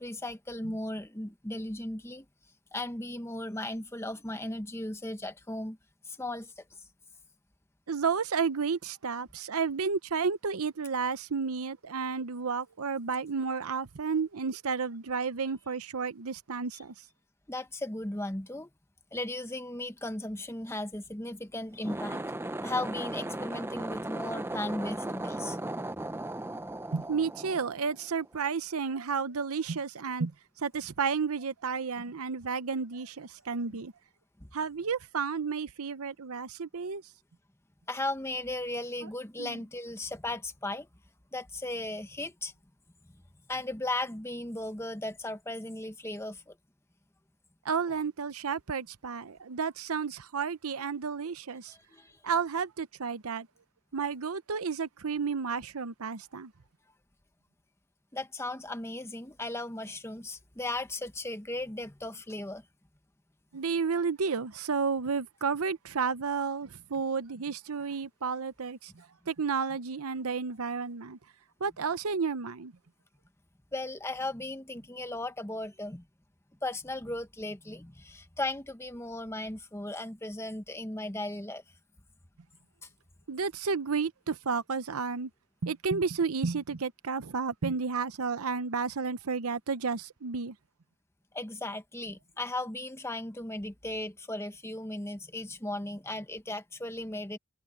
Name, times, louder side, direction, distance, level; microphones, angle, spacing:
voice 1, 0.0-2.2 2.7-5.8 6.1-6.6 17.5-18.7 19.1-22.2 22.6-25.6 34.4-34.5 37.9-40.9 41.3-42.5 43.5-46.5 51.7-52.2 58.1-62.6 73.7-76.0 76.6-81.6 82.8-82.9 91.3-97.4, left 1 dB, 10° left, 1.1 m, -36 dB
voice 2, 7.9-16.9 26.9-30.3 30.6-33.9 34.5-37.0 39.4-39.6 47.6-51.7 52.2-53.5 53.9-56.5 63.5-71.2 71.6-72.7 83.3-85.3 85.6-90.5, right 5 dB, 85° right, 0.8 m, -32 dB
Explode II, 21.7-28.3, right 1 dB, 10° right, 0.6 m, -37 dB
head